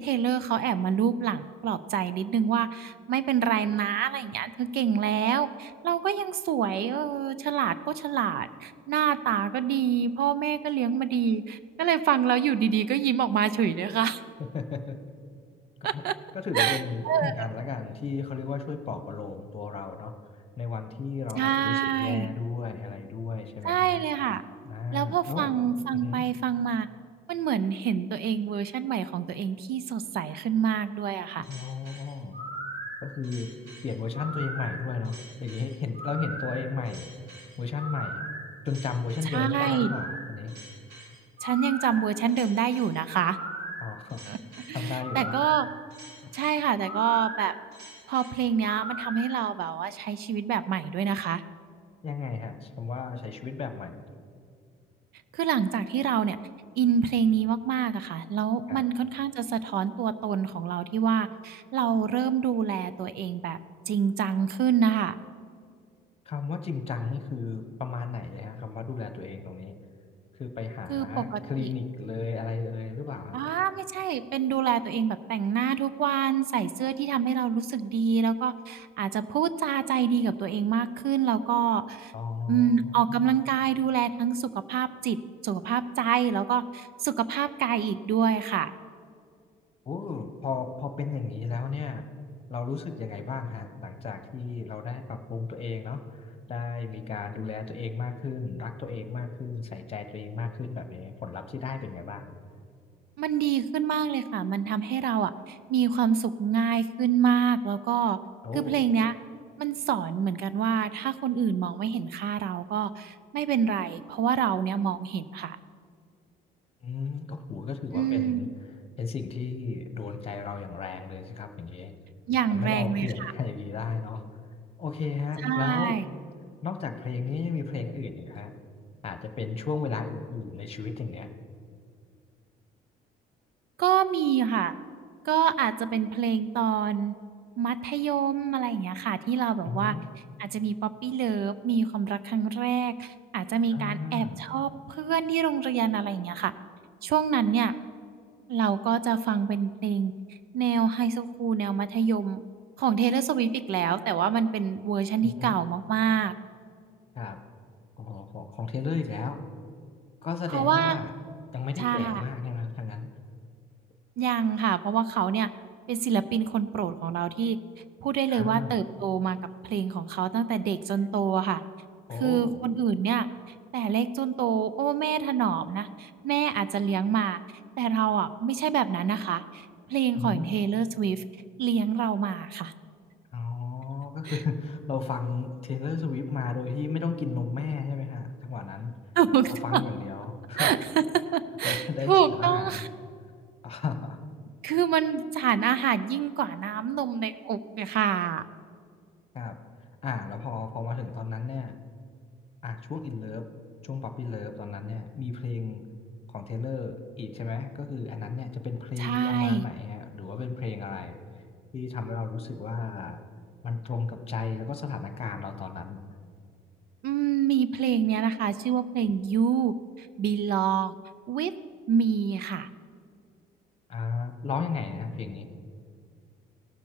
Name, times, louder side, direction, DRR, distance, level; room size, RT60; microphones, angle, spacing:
voice 1, 0.0-14.2 15.8-16.1 16.5-17.5 21.4-22.3 23.6-24.4 24.9-26.9 27.3-31.4 39.3-39.9 41.4-43.4 44.3-44.4 44.7-45.7 46.3-47.5 48.1-51.4 55.3-56.4 56.8-63.6 63.9-65.1 70.9-71.7 73.3-82.1 82.5-85.2 85.4-88.7 103.2-108.2 108.5-109.1 109.6-115.6 117.9-118.4 122.3-123.3 125.4-126.0 133.8-134.7 135.2-137.1 137.6-139.9 140.4-146.5 147.0-147.7 148.5-150.1 150.5-152.4 152.8-156.3 160.5-161.0 161.8-162.2 164.2-165.5 165.9-167.6 168.0-169.4 169.6-171.6 172.2-173.3 173.7-177.4 177.8-181.2 181.6-182.7 184.3-184.4 189.2-189.8 190.6-191.0 191.3-192.9 194.6-198.4 209.0-209.7 217.0-221.0 221.3-221.5 221.9-222.7, right 8 dB, 70° right, 16 dB, 0.5 m, -26 dB
voice 2, 14.5-15.0 15.8-16.0 16.3-20.1 20.6-24.0 24.6-25.5 26.0-26.2 31.4-32.4 33.0-33.5 33.8-37.1 37.6-38.3 38.6-40.6 43.8-44.2 44.7-45.3 46.2-46.3 52.0-54.0 58.7-58.8 66.2-69.7 70.3-73.4 82.1-83.3 89.8-92.0 92.5-102.3 108.4-108.8 116.8-118.5 119.0-121.9 122.5-124.2 124.8-126.0 126.6-128.5 129.0-131.3 139.6-140.0 143.7-144.4 155.2-155.6 157.1-157.4 158.0-159.4 160.2-161.1 161.5-163.1 168.3-168.8 172.1-172.7 180.1-180.5 183.3-188.9 189.6-190.7 191.6-192.8 193.6-194.2 199.3-199.5 200.0-201.8 202.6-203.4 203.8-205.8 206.3-211.2 211.7-213.2 213.6-216.0 223.9-225.5, left 5 dB, 35° left, 9 dB, 1.1 m, -34 dB
Cỗ Máy Hoạt Hình, 31.4-49.3, right 1 dB, 90° right, 3.4 m, -38 dB
18.0 x 7.1 x 4.6 m, 2.2 s
cardioid pair, 110°, 17 cm